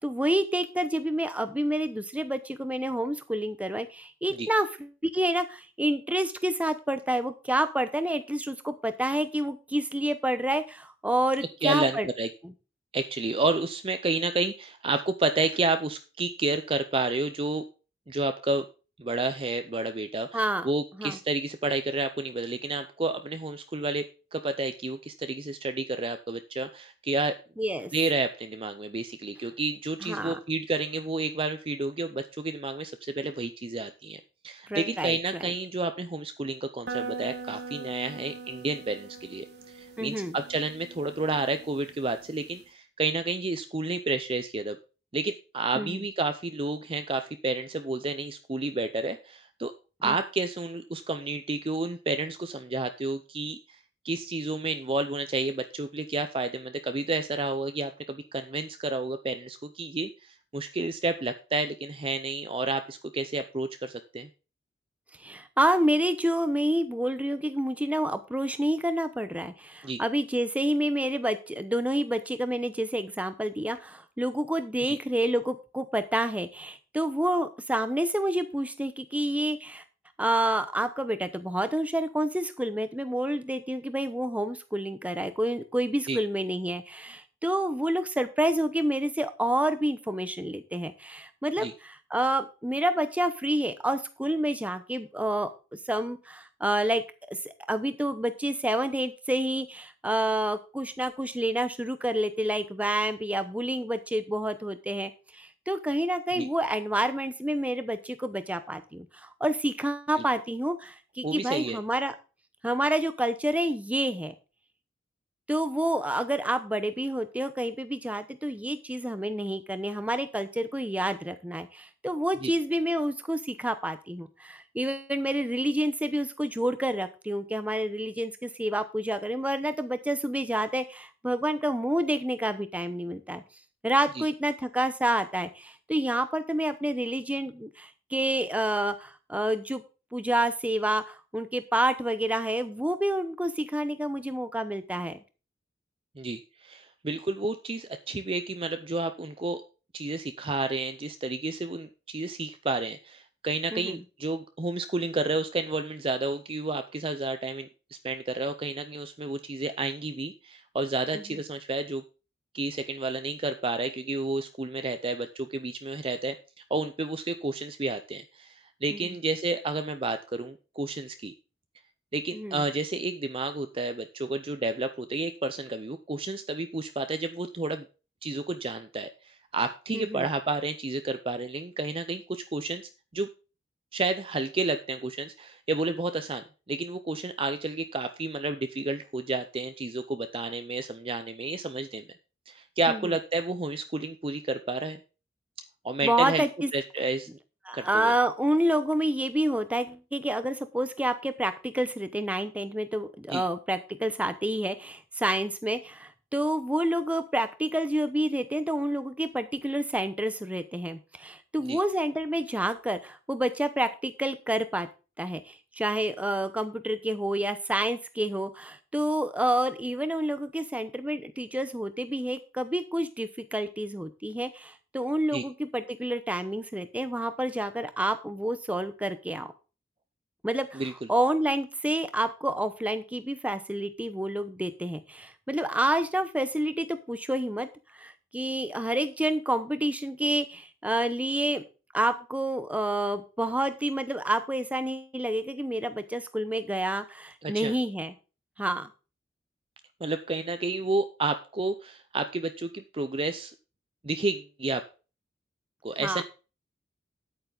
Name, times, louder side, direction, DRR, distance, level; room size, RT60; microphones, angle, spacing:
voice 1, 0.0-12.1 12.4-12.5 20.3-20.7 21.0-21.2 27.6-27.9 30.0-30.4 34.7-35.5 40.0-40.4 45.7-46.0 50.0-50.2 65.2-79.8 80.2-97.0 97.3-112.1 112.6-114.3 115.5-133.4 133.8-139.8 140.1-145.2 153.7-154.0 161.1-161.4 168.9-169.2 172.3-172.6 179.9-180.3 192.9-193.1 196.0-196.7 197.7-214.9 215.2-229.5 230.4-230.8 231.1-237.7 237.9-241.6 241.9-248.1 248.6-248.9 256.0-256.2, right 1 dB, 10° right, 10 dB, 0.8 m, -28 dB
voice 2, 11.6-12.3 12.9-17.6 18.1-18.6 19.0-27.4 27.9-39.5 39.7-44.8 45.1-49.7 50.0-53.8 54.0-64.3 69.8-70.0 74.9-75.0 86.1-86.2 91.6-91.7 106.4-106.5 110.2-110.3 111.2-111.8 122.4-122.5 134.2-134.3 146.2-149.6 149.9-157.7 158.0-162.0 162.5-166.4 166.7-171.3 172.1-177.9 178.2-182.8 183.1-183.3 183.9-192.0 192.5-195.0 195.8-196.4 196.7-197.3 197.7-198.1 203.3-203.4 211.6-211.8 225.3-225.4 230.7-230.9 247.4-247.7 250.0-253.5 254.0-254.8 255.8-256.2, right 3 dB, 30° right, 10 dB, 0.6 m, -30 dB
sound 1, 36.9-42.6, right 4 dB, 70° right, 1.5 m, -41 dB
9.4 x 8.9 x 4.0 m, 0.32 s
head